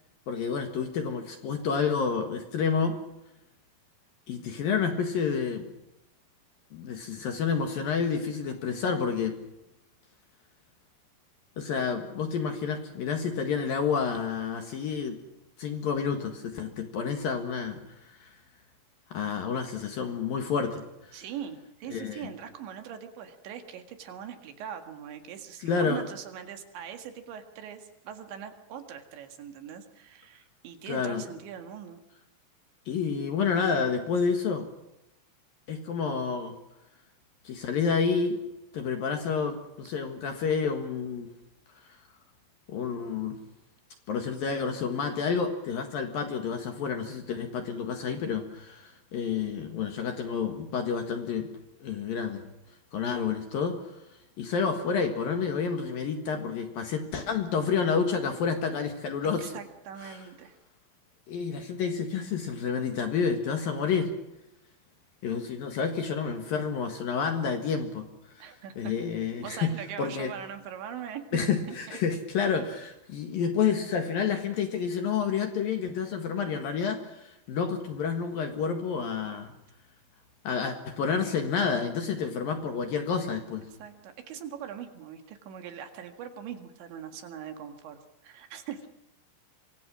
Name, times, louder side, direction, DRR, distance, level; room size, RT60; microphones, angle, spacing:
voice 1, 0.3-3.0 4.3-5.7 6.7-9.4 11.6-15.2 15.6-18.4 19.1-21.2 21.9-22.3 25.6-26.0 30.9-31.2 32.9-34.7 35.7-36.6 37.4-38.4 38.7-41.3 41.7-41.9 42.7-43.4 44.1-51.5 51.8-52.4 52.9-53.8 54.4-59.5 60.0-60.2 61.3-64.1 65.2-69.7 70.0-70.3 71.3-79.5 80.4-83.7, left 6 dB, 60° left, 5 dB, 2.8 m, -29 dB
voice 2, 21.1-32.0 59.4-60.6 68.4-68.9 69.4-72.0 79.3-79.4 83.7-88.9, right 8 dB, 70° right, 6 dB, 4.0 m, -41 dB
25.5 x 25.0 x 6.2 m, 0.90 s
omnidirectional pair, 5.7 m